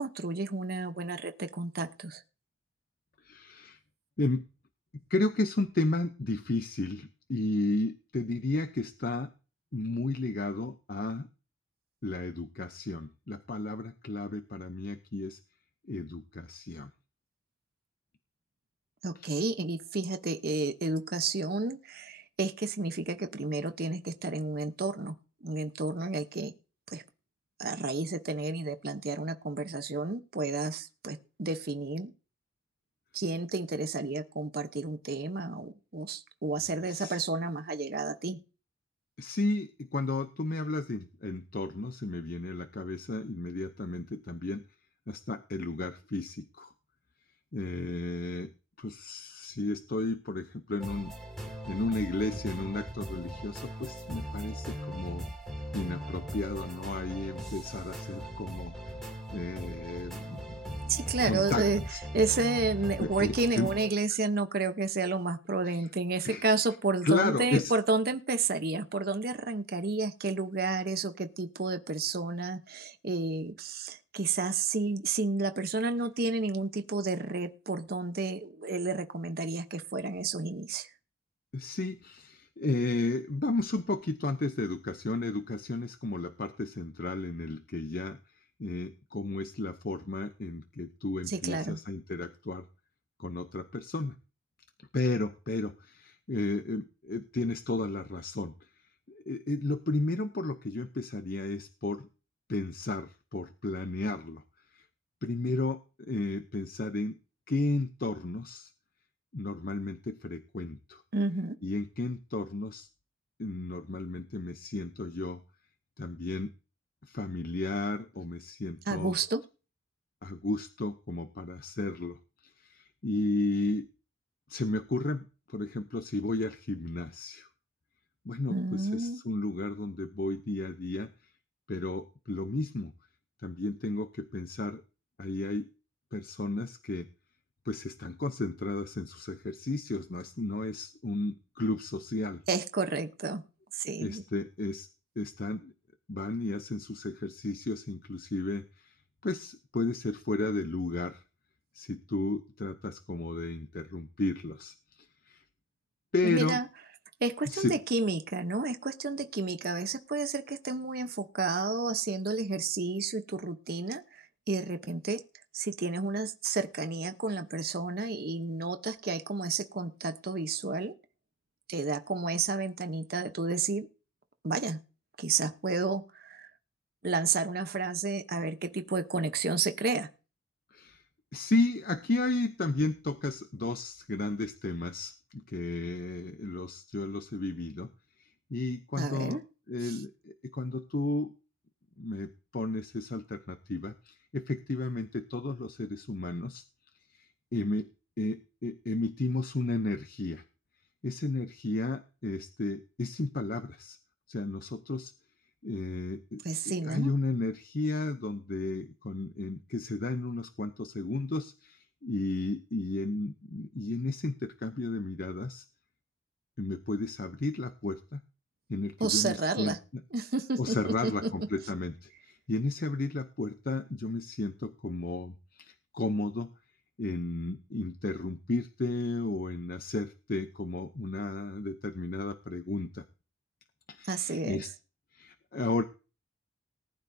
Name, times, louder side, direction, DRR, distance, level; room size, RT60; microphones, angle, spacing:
voice 1, 0.0-2.2 19.0-25.1 25.4-26.5 26.9-27.0 27.6-32.1 33.1-38.4 60.9-61.8 62.1-80.9 91.3-91.8 111.1-111.6 118.9-119.4 128.5-129.2 142.5-143.4 143.7-144.2 156.2-156.7 157.2-165.2 165.5-170.9 171.7-173.9 174.4-174.8 175.2-176.5 177.0-180.1 189.0-189.4 189.8-190.0 206.4-207.1 219.0-219.8 220.1-221.3 234.1-234.6, right 3 dB, 50° right, 9 dB, 0.9 m, -31 dB
voice 2, 3.2-3.8 4.2-4.4 5.1-9.3 9.7-11.3 12.0-15.4 15.8-16.9 19.2-19.3 36.9-37.2 39.2-44.6 45.1-46.7 47.5-48.5 48.8-51.1 51.7-55.2 55.7-58.8 59.3-62.0 63.0-63.7 65.7-65.8 66.2-66.4 67.0-67.7 81.5-92.6 93.2-94.1 94.9-98.5 99.1-102.1 102.5-104.4 104.7-104.9 105.2-107.2 107.5-108.7 109.3-111.0 111.6-112.9 113.4-115.4 116.0-116.5 117.0-119.1 120.2-123.9 124.5-127.5 128.2-131.1 131.7-132.9 133.4-134.8 135.2-135.7 136.1-137.1 137.6-142.4 144.0-144.9 145.2-145.7 146.1-148.9 149.2-151.2 151.7-155.4 156.1-156.6 157.5-157.8 180.7-181.0 181.3-187.9 188.2-189.4 189.7-191.3 192.0-196.6 197.2-197.9 198.2-200.4 201.0-204.0 204.3-205.1 205.6-215.6 216.6-218.2 218.7-219.7 220.6-226.5 227.0-233.0 233.9-234.7 235.1-235.8, left 2 dB, 50° left, 9 dB, 0.7 m, -33 dB
sound 1, 50.8-63.9, equal, ahead, 4.9 m, -39 dB
19.0 x 11.5 x 2.7 m, 0.34 s
head